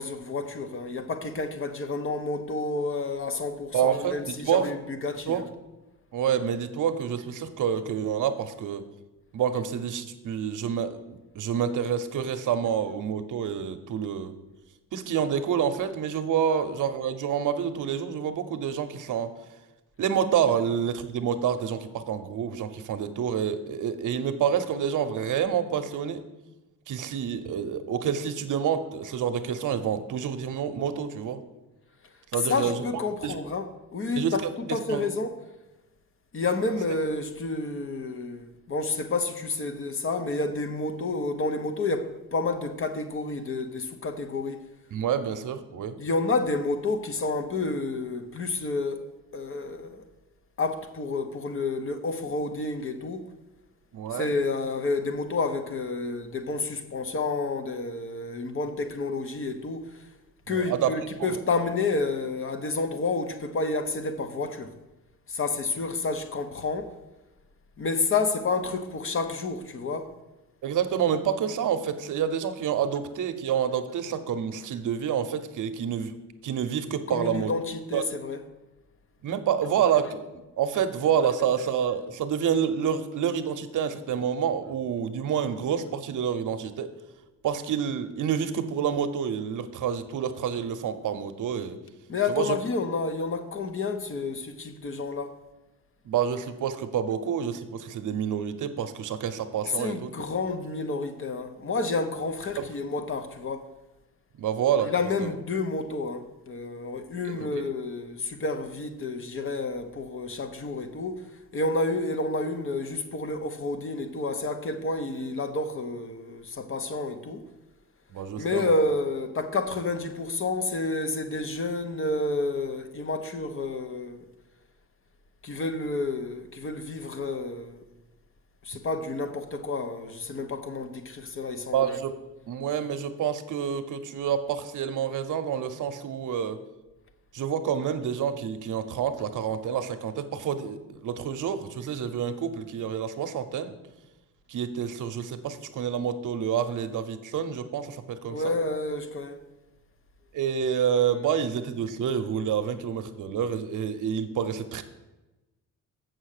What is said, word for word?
voiture. Il n'y a pas quelqu'un qui va te dire non, moto euh, à Bah, en cent pour cent, fait, même si dis-toi, jamais une Bugatti, hein. dis-toi, ouais, mais dis-toi que je suis sûr que- qu'il y en a parce que, bon, comme c'est dit, je suis- je m'in- je m'intéresse que récemment aux motos et tout le, tout ce qui en découle en fait, mais je vois, genre, durant ma vie de tous les jours, je vois beaucoup de gens qui sont, les motards, les trucs des motards, des gens qui partent en groupe, des gens qui font des tours, et, et- et ils me paraissent comme des gens vraiment passionnés, qui, si, euh, auxquels si tu demandes ce genre de questions, ils vont toujours dire mo- moto, tu vois. C'est-à-dire, Ça, euh, je je peux pense que c'est comprendre, hein. Oui, c'est oui, tu as juste tout une à fait question. raison. Il y a même, c'est- euh, je te... bon, je sais pas si tu sais de ça, mais il y a des motos, dans les motos, il y a pas mal de catégories, de, des sous-catégories. Ouais, bien sûr, oui. Il y en a des motos qui sont un peu euh, plus euh, euh, aptes pour, euh, pour le, le off-roading et tout. C'est Ouais. euh, avec des motos avec euh, des bonnes suspensions, des- une bonne technologie et tout, Ouais. que- que- Adapté qui peuvent pour. t'amener euh, à des endroits où tu peux pas y accéder par voiture. Ça, c'est sûr, ça, je comprends. Mais ça, c'est pas un truc pour chaque jour, tu vois. Exactement, mais pas que ça en fait. Il y a des gens qui ont adopté, qui ont adopté ça comme style de vie en fait, qui, qui ne, qui ne vivent que Comme par la une moto. identité, c'est vrai. Même pas, voilà, en fait, voilà, ça, ça, ça devient leur, leur identité à un certain moment, ou du moins une grosse partie de leur identité, parce qu'ils ils ne vivent que pour la moto, et leur trajet, tout leur trajet, ils le font par moto, et Mais à tu vois, ton je, avis, on a, il y en a combien de ce, ce type de gens-là? bah, je suppose que pas beaucoup, je suppose que c'est des minorités, parce que chacun sa passion C'est et une tout. grande minorité, hein. Moi, j'ai un grand frère qui est motard, tu vois. Bah Il voilà, a même deux motos, hein. Euh, une ok. euh, super vite, je dirais, euh, pour chaque jour et tout. Et on a eu, et on a une euh, juste pour le off-roading et tout. C'est à quel point il adore euh, sa passion et tout. Bah Mais justement. euh, t'as quatre-vingt-dix pour cent, c'est c'est des jeunes euh, immatures euh, qui veulent, euh, qui veulent vivre, euh, je sais pas, du n'importe quoi. Je sais même pas comment décrire cela. Ils Bah, sont. je, ouais, mais je pense que, que tu as partiellement raison dans le sens où euh, je vois quand même des gens qui, qui ont trente la quarantaine, la cinquantaine. Parfois, des- l'autre jour, tu sais, j'ai vu un couple qui avait la soixantaine, qui était sur, je sais pas si tu connais la moto, le Harley Davidson, je pense, ça s'appelle comme Ouais, ça. euh, je connais. Et euh, bah, ils étaient dessus, ils roulaient à vingt kilomètres de l'heure et, et, et ils paraissaient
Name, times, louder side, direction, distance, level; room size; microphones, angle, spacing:
voice 1, 0.0-5.5 32.5-35.4 36.3-44.7 46.0-49.0 49.3-50.0 50.6-53.3 54.1-60.1 60.5-64.8 65.3-67.0 67.8-70.1 77.1-78.4 92.1-95.4 99.7-103.7 104.8-117.5 118.4-124.2 125.4-127.8 128.6-131.9 148.3-149.4, left 3 dB, 40° left, 0.8 m, -30 dB
voice 2, 3.7-4.7 5.3-5.4 6.1-8.8 9.3-14.3 14.9-19.3 20.0-26.2 26.9-31.4 32.3-32.8 33.2-33.4 34.2-35.0 44.9-46.0 53.9-54.3 60.5-60.9 61.3-61.4 70.6-76.1 76.4-77.5 77.9-78.0 79.2-86.9 87.4-91.8 92.3-92.5 96.0-100.1 102.6-102.7 104.4-104.9 105.2-105.3 107.3-107.7 118.1-118.7 131.7-132.1 132.5-136.6 137.3-143.7 144.5-148.5 150.3-154.8, right 8 dB, 65° right, 0.8 m, -28 dB
7.4 x 6.3 x 6.6 m
cardioid pair, 130°, 34 cm